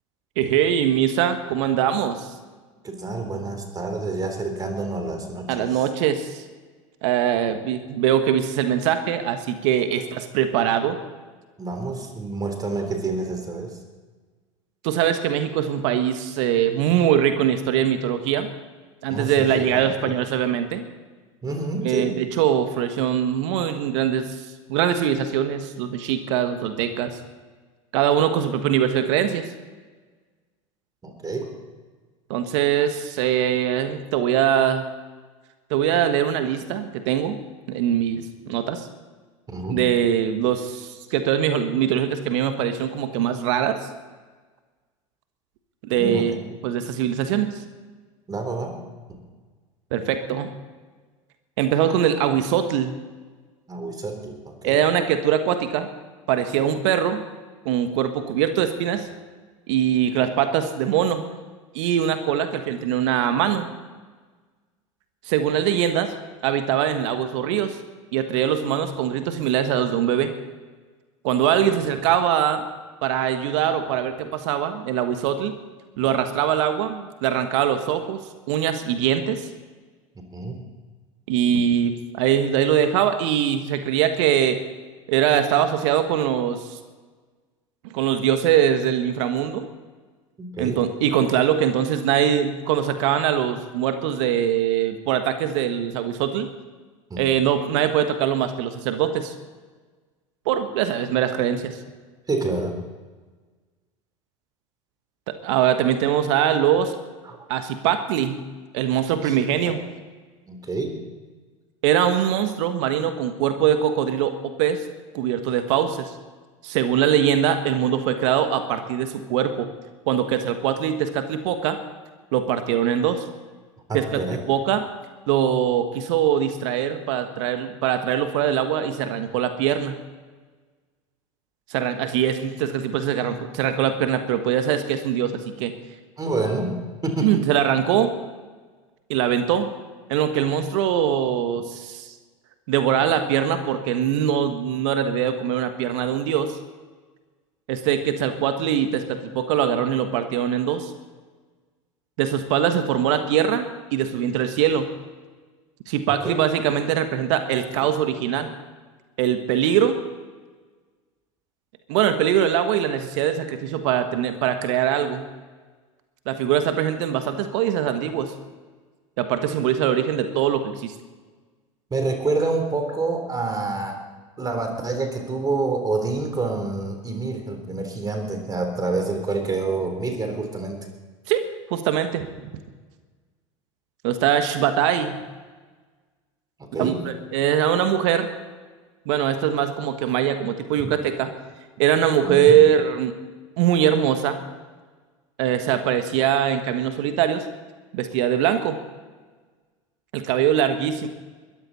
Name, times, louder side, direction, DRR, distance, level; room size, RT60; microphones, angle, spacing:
voice 1, 0.4-2.3 5.5-6.4 7.0-11.0 14.8-18.5 19.0-20.8 21.8-24.3 24.7-27.2 27.9-29.4 32.3-34.8 35.7-37.4 37.7-38.9 39.7-43.8 45.8-46.3 46.6-47.5 49.9-50.5 51.6-52.9 54.6-55.9 56.3-57.2 57.6-59.1 59.7-61.2 61.7-63.7 65.3-66.1 66.4-67.8 68.1-70.3 71.2-72.6 73.0-75.5 76.0-78.2 78.5-79.5 81.3-84.6 85.1-86.8 87.9-89.7 90.6-96.5 97.2-99.3 100.4-101.8 105.3-107.0 107.5-108.4 108.7-109.8 111.8-114.8 115.1-116.1 116.6-119.7 120.1-121.8 122.3-123.2 123.9-124.2 124.5-124.8 125.3-130.0 131.7-135.7 137.2-138.1 139.1-139.7 140.1-142.1 142.7-146.6 147.7-150.9 152.2-153.7 153.9-154.9 155.9-158.5 159.2-160.0 161.9-165.2 166.3-168.3 169.2-170.9 181.3-182.3 184.0-185.2 186.8-188.3 189.0-191.3 191.8-193.1 193.6-194.4 195.4-197.4 197.9-198.8 200.1-201.1, right 10 dB, 65° right, 8 dB, 1.4 m, -22 dB
voice 2, 2.8-5.7 11.6-13.8 19.1-20.2 21.4-22.2 31.0-31.5 39.5-39.8 45.9-46.3 48.3-48.8 49.1-49.2 53.7-54.8 80.2-80.6 90.4-90.8 97.1-97.2 102.3-102.8 107.3-107.4 109.1-109.4 109.7-109.8 110.5-111.0 123.9-124.4 136.2-136.7 137.0-137.3 156.1-156.4 171.9-174.0 174.4-180.9 186.6-187.0 190.8-191.0 192.2-192.6, right 3 dB, 20° right, 4 dB, 3.6 m, -28 dB
21.5 x 13.5 x 4.2 m, 1.4 s
hypercardioid pair, 80°, 17 cm